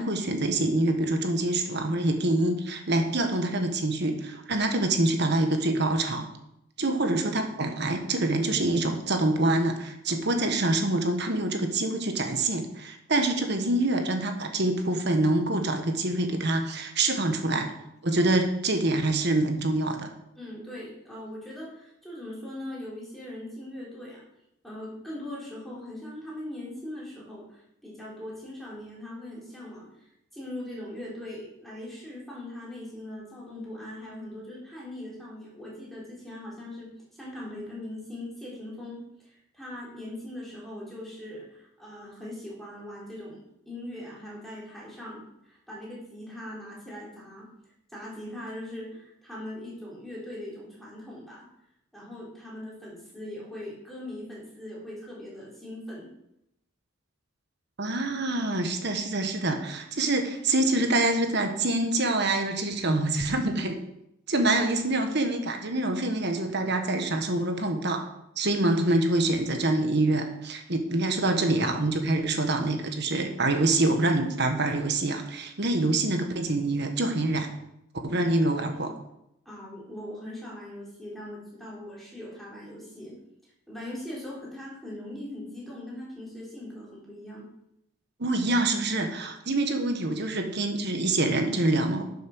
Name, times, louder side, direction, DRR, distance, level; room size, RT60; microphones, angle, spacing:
voice 1, 0.0-6.3 6.8-17.7 18.0-20.1 57.8-63.8 64.3-68.0 68.4-77.5 78.0-78.9 88.2-92.0, right 2 dB, 50° right, 5 dB, 1.4 m, -26 dB
voice 2, 20.4-24.2 24.6-47.5 47.9-51.5 51.9-56.1 78.7-78.9 79.5-83.2 83.7-87.5, left 1 dB, ahead, -6 dB, 4.1 m, -40 dB
12.0 x 6.9 x 6.2 m, 0.82 s
head